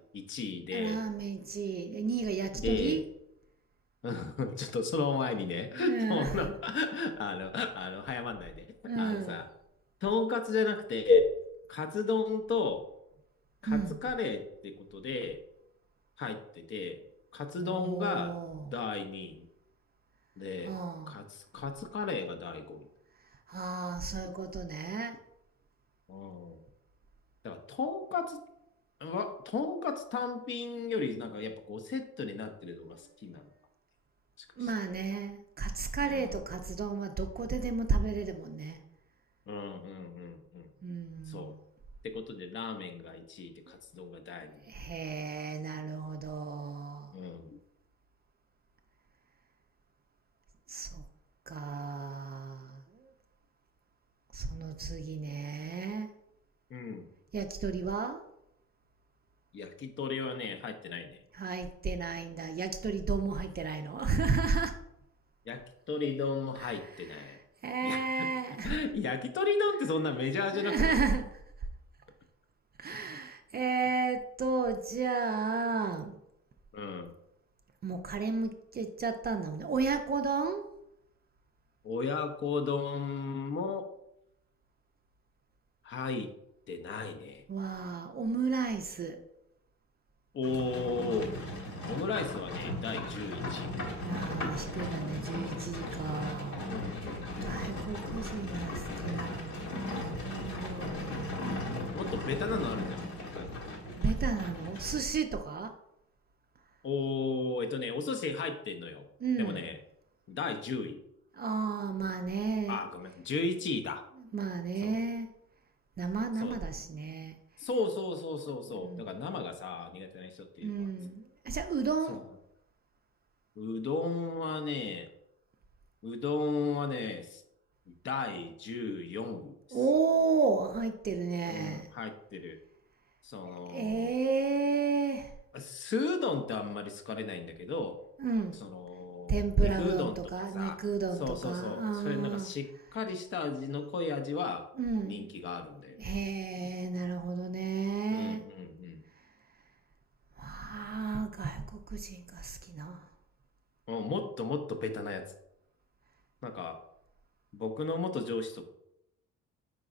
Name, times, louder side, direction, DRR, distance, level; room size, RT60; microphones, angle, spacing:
voice 1, 0.0-1.0 2.5-3.0 4.0-9.5 10.0-11.2 11.7-12.8 13.6-15.4 16.2-17.0 17.3-18.3 18.7-19.5 20.4-20.8 21.1-22.9 26.1-26.6 27.4-28.4 29.0-33.5 34.4-34.7 36.0-36.4 39.5-40.7 41.3-41.6 42.0-44.6 47.1-47.6 56.7-57.1 59.5-61.2 65.5-67.4 67.8-68.3 68.6-71.0 76.7-77.1 81.8-83.8 85.8-86.3 86.7-87.4 90.3-91.3 91.9-93.7 96.7-97.5 101.9-103.0 103.3-103.5 106.8-109.1 109.4-109.8 110.3-111.0 112.7-114.0 114.8-115.0 116.4-116.6 117.6-120.9 122.1-122.3 123.6-125.1 126.0-127.4 128.0-129.8 131.4-132.6 133.2-134.1 135.5-138.0 138.5-140.8 141.2-144.7 145.0-146.2 146.6-146.7 148.1-149.0 153.9-155.2 156.4-156.8 157.5-158.6, left 4 dB, 40° left, 8 dB, 0.5 m, -34 dB
voice 2, 0.7-3.0 5.7-6.4 8.9-9.4 13.7-14.0 17.6-18.7 20.6-21.1 23.5-25.1 34.6-38.8 40.8-41.6 44.7-47.1 50.7-51.0 51.5-52.8 54.3-56.1 57.3-58.2 61.3-64.7 66.6-66.7 67.3-67.4 67.6-68.8 70.5-71.3 72.8-76.2 77.8-80.6 87.5-89.2 94.0-96.6 97.4-101.4 104.0-105.7 109.2-109.6 111.4-112.8 114.3-115.3 116.0-117.4 118.8-119.1 120.6-122.2 129.7-131.9 133.7-135.3 138.2-138.6 139.3-142.5 144.8-145.3 146.0-148.4 150.4-153.0, right 4 dB, 35° right, 6 dB, 0.4 m, -33 dB
Livestock farm animals working animals, 90.4-105.0, left 1 dB, 75° left, 1.3 m, -37 dB
4.9 x 3.8 x 2.4 m, 0.79 s
cardioid pair, 90°, 30 cm